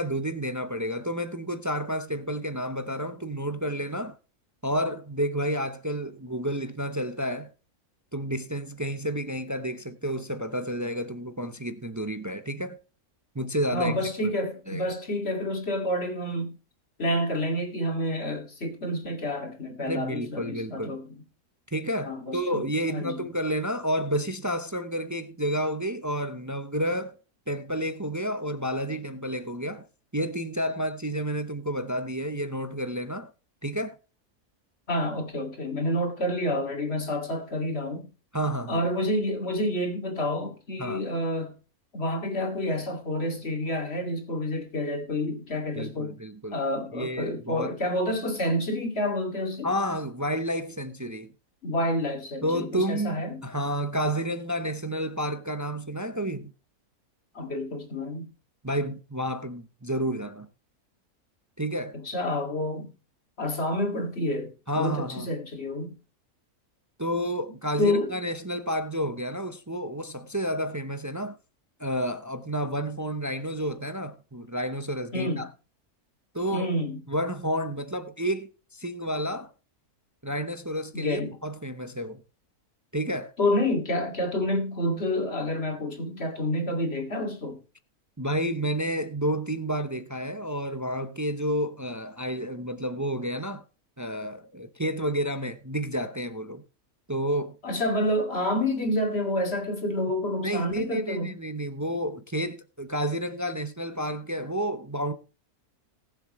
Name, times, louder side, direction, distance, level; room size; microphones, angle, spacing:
voice 1, 0.0-4.2 4.6-7.5 8.1-12.8 13.3-14.3 14.7-14.9 19.9-21.0 21.7-27.1 27.5-29.9 30.1-33.3 33.6-34.0 38.3-38.8 40.8-41.0 45.8-46.6 46.9-47.7 49.6-51.3 52.4-56.5 58.6-60.5 61.6-62.0 64.7-65.3 67.0-71.4 71.8-75.5 76.3-76.7 77.1-79.5 80.2-82.2 82.9-83.3 88.2-93.6 94.0-96.6 97.1-97.6 100.4-105.1, equal, 25° right, 0.4 m, -30 dB
voice 2, 13.7-16.6 17.0-21.0 22.0-23.2 34.9-38.1 38.7-41.5 41.9-46.2 46.5-49.7 51.6-53.4 57.3-58.3 61.9-62.9 63.4-65.9 67.8-68.1 75.1-75.4 76.5-77.0 80.9-81.3 83.4-87.6 97.6-101.3, left 1 dB, 40° left, 2.6 m, -28 dB
19.5 x 7.2 x 3.1 m
omnidirectional pair, 1.6 m